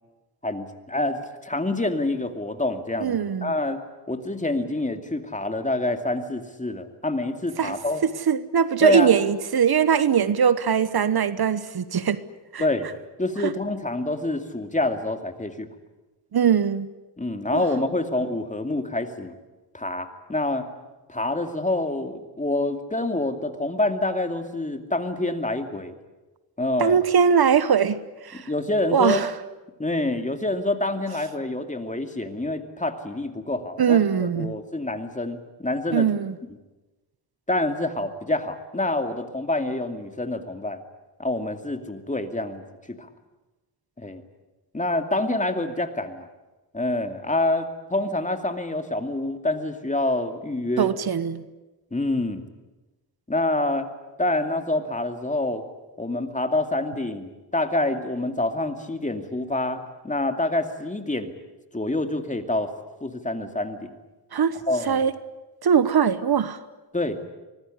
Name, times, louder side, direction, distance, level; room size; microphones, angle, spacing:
voice 1, 0.4-3.8 4.1-8.0 8.8-9.1 12.6-12.9 13.2-15.7 17.2-19.4 19.7-20.7 21.1-26.0 26.6-27.0 28.3-29.3 29.8-34.0 34.4-36.1 37.5-40.8 41.2-42.6 42.9-43.1 44.0-44.2 44.7-46.3 46.7-50.9 51.9-52.4 53.3-53.9 54.2-55.6 56.0-61.3 61.7-62.7 63.0-64.0 64.7-65.0 66.9-67.2, left 2 dB, 20° left, 2.5 m, -27 dB
voice 2, 3.0-3.5 7.6-7.7 8.3-12.2 12.5-12.6 13.4-13.5 16.3-16.9 17.5-17.6 26.8-28.5 28.9-29.3 33.8-34.5 35.9-36.3 50.8-51.4 64.3-64.6 64.9-65.1 65.6-66.6, right 7 dB, 60° right, 1.2 m, -21 dB
25.0 x 19.5 x 9.8 m
wide cardioid pair, 95°, 41 cm